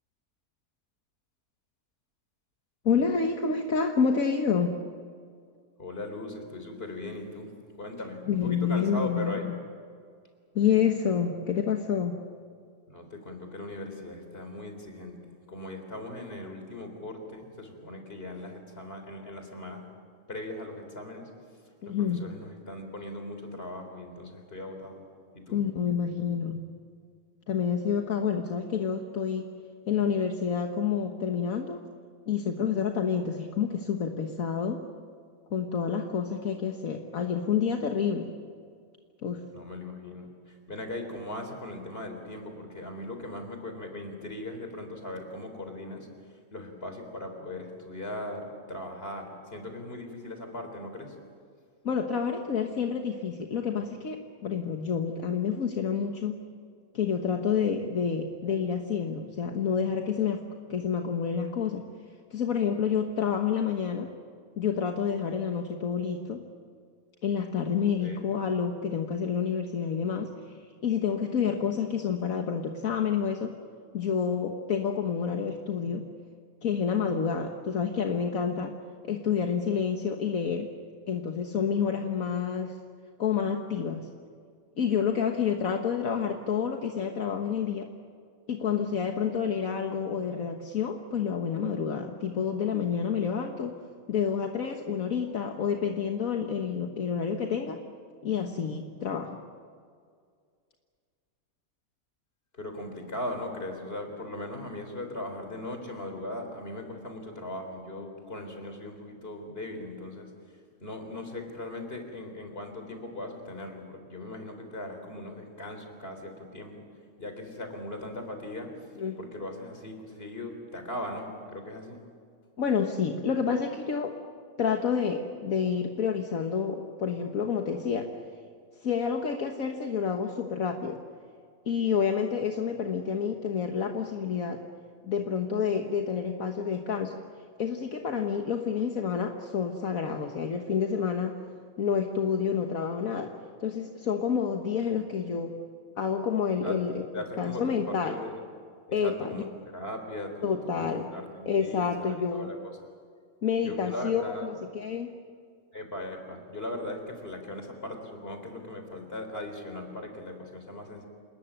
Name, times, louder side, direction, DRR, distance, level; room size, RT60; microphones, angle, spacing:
voice 1, 2.9-4.8 8.3-9.6 10.6-12.2 21.8-22.2 25.5-26.6 27.5-29.5 29.9-31.8 32.3-34.8 35.5-38.3 39.2-39.4 51.8-56.4 56.9-60.4 60.7-61.9 62.3-64.1 64.6-66.4 67.2-73.5 73.9-76.0 76.6-78.7 79.0-80.7 81.1-82.8 83.2-84.1 84.8-87.9 88.5-93.7 94.1-97.8 98.2-99.4 119.0-119.2 122.6-124.2 124.6-128.1 128.8-131.0 131.7-134.6 135.0-137.2 137.6-141.4 141.8-143.3 143.6-145.5 146.0-147.0 147.4-148.2 148.9-149.4 150.4-151.1 151.5-152.5 153.4-155.1, left 7 dB, 70° left, 4 dB, 1.7 m, -28 dB
voice 2, 5.8-9.5 12.9-15.2 15.5-19.8 20.3-21.3 21.9-25.0 25.3-25.6 39.5-46.1 46.5-51.2 68.0-68.3 102.5-110.3 110.8-116.7 117.2-122.0 146.6-148.4 149.0-152.6 153.6-154.5 155.7-161.1, left 1 dB, 40° left, 5 dB, 4.1 m, -39 dB
28.0 x 20.5 x 8.9 m, 2.2 s
omnidirectional pair, 1.5 m